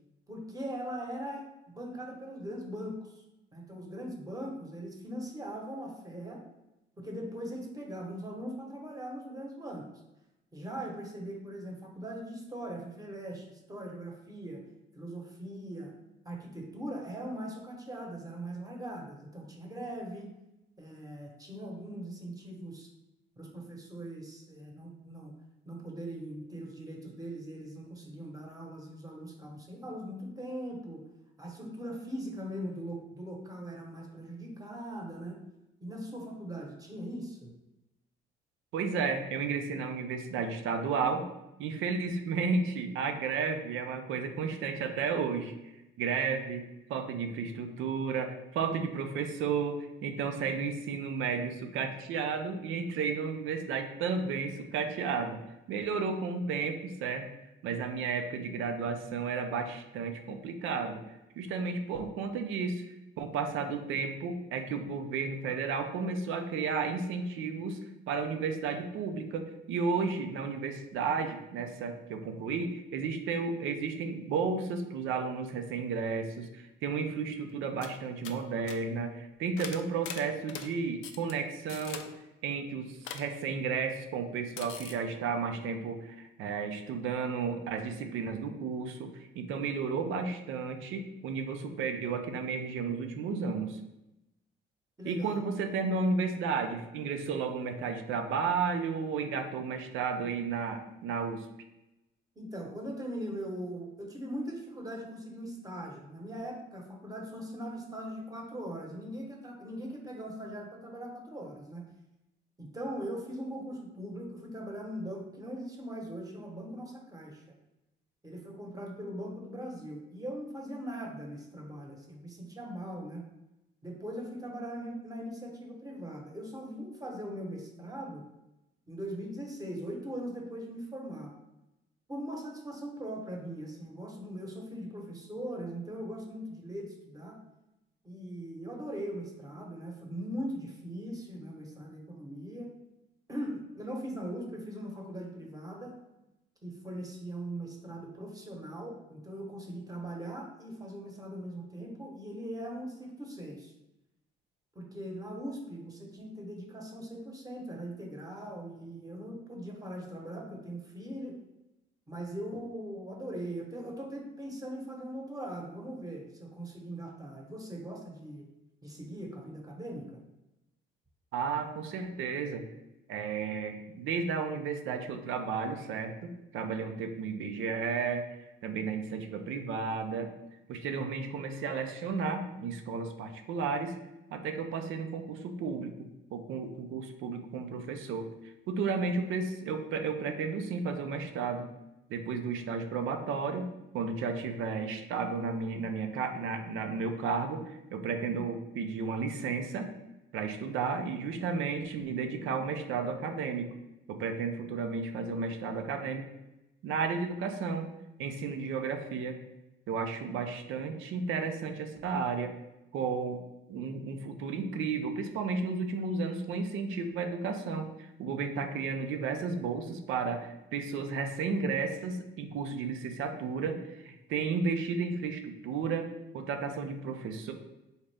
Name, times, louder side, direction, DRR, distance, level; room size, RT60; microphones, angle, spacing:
voice 1, 0.3-3.2 3.5-6.4 7.0-9.8 10.5-14.6 14.9-15.9 16.2-20.3 20.8-22.9 23.4-25.3 25.7-31.0 31.4-35.4 35.8-37.5 95.0-95.4 102.4-111.8 112.6-117.4 118.2-123.2 123.8-128.2 128.9-131.3 132.1-137.4 138.0-142.7 143.3-145.9 146.6-153.7 154.7-161.3 162.1-168.4 168.8-170.2, right 1 dB, 20° right, 1 dB, 1.0 m, -40 dB
voice 2, 38.7-41.3 41.6-45.5 46.0-46.6 46.9-55.4 55.7-57.2 57.6-61.0 61.4-62.8 63.2-67.8 68.1-93.8 95.0-101.5 171.3-172.7 173.1-178.2 178.6-180.3 180.7-184.0 184.3-185.9 186.3-188.3 188.7-191.7 192.1-199.9 200.3-203.7 204.1-206.3 206.8-207.9 208.2-209.4 209.9-212.5 212.9-213.4 213.7-227.5, right 5 dB, 90° right, 6 dB, 0.5 m, -33 dB
sound 1, 77.5-77.6 77.8-78.0 78.2-78.4 78.6-78.7 79.6-80.7 81.0-81.3 81.7-82.1 83.0-83.2 84.6-84.9, left 8 dB, 85° left, 0.4 m, -41 dB
4.1 x 2.4 x 3.3 m, 0.91 s
cardioid pair, 90°, 20 cm